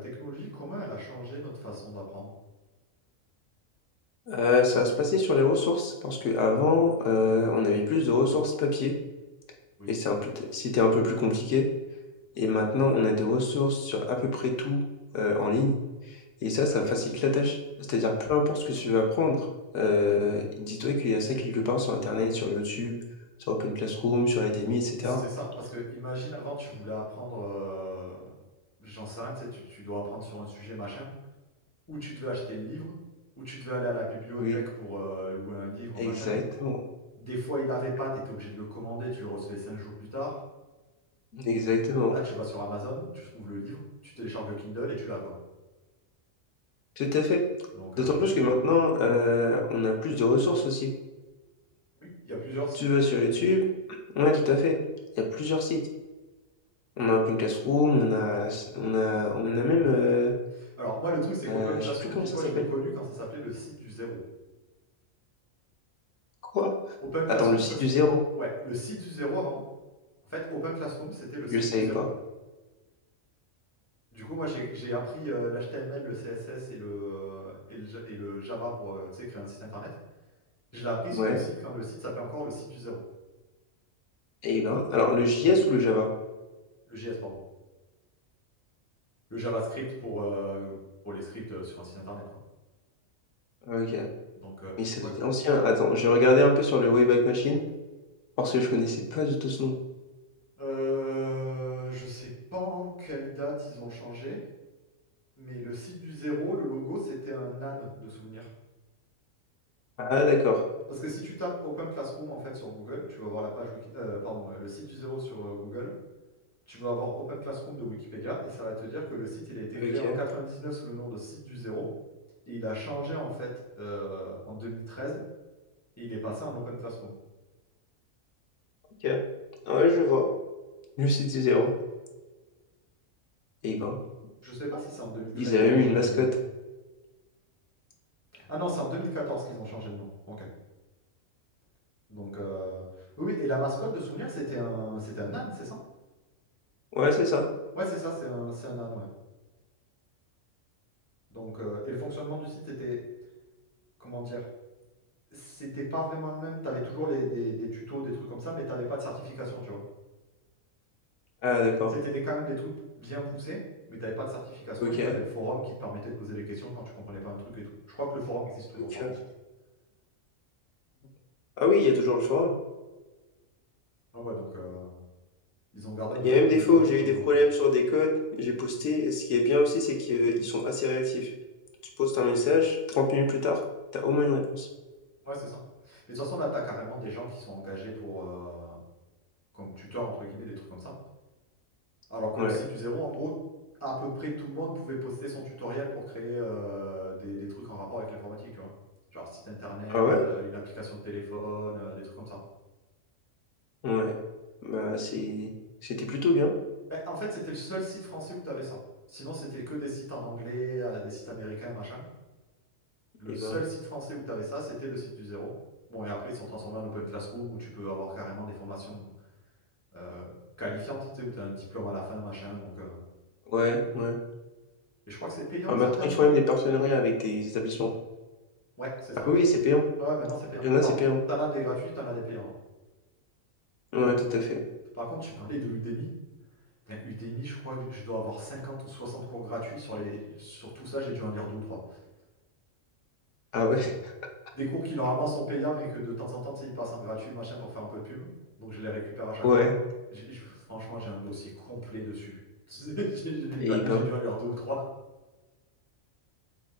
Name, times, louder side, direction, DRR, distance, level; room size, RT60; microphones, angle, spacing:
voice 1, 0.0-2.3 9.8-9.9 16.7-16.9 25.0-28.2 28.8-31.1 31.9-32.9 33.4-36.4 37.2-40.4 42.1-45.3 47.7-48.2 52.2-52.8 60.8-64.2 67.1-67.8 68.3-69.6 70.3-72.0 74.1-79.9 80.7-83.0 86.9-87.4 89.3-90.8 91.0-92.2 94.4-94.7 95.0-95.2 100.6-104.4 105.4-108.5 110.9-115.9 116.7-121.9 122.5-125.2 126.0-127.2 134.4-136.3 138.3-140.5 142.1-145.8 147.7-149.1 151.3-153.0 154.0-154.5 155.3-159.8 161.9-163.6 163.9-169.2 174.1-175.0 175.7-177.3 185.2-185.6 185.8-188.8 189.5-190.9 192.1-193.3 193.8-198.7 199.1-202.4 206.9-208.8 209.1-212.0 213.2-215.5 215.9-219.1 219.9-223.1 225.1-226.3 228.8-229.3 230.0-230.9 231.3-232.5 235.0-236.1 236.9-242.0 244.5-248.3 248.6-249.7 250.1-252.4 252.7-254.9, equal, 15° left, -5 dB, 1.0 m, -35 dB
voice 2, 4.3-8.9 9.9-11.7 12.4-14.8 15.1-15.7 16.4-17.6 17.9-19.5 19.7-23.0 23.5-25.2 34.4-34.6 36.0-36.8 41.3-42.1 47.0-47.4 48.0-50.9 52.8-53.6 54.1-54.8 55.2-55.8 57.0-60.3 61.5-61.8 62.1-62.3 62.6-62.7 66.5-66.7 67.4-68.2 71.5-72.1 81.2-81.4 84.4-86.1 93.7-94.1 94.8-97.6 98.4-99.7 110.0-110.6 119.8-120.1 129.0-129.2 129.7-130.3 131.0-131.7 133.6-134.0 135.3-136.3 147.0-147.5 161.4-161.9 164.8-165.1 169.0-169.1 171.6-172.5 176.2-178.1 178.4-181.3 182.0-183.6 183.9-184.7 192.4-192.6 199.9-200.2 203.8-204.1 204.6-205.5 205.8-206.5 213.3-213.5 223.5-224.2 225.7-227.9 229.3-229.8 230.6-231.2 233.9-234.6 243.5-244.1 249.4-249.7 253.6-254.0, left 3 dB, 70° left, 2 dB, 1.0 m, -25 dB
7.2 x 2.5 x 2.3 m, 1.1 s
omnidirectional pair, 1.4 m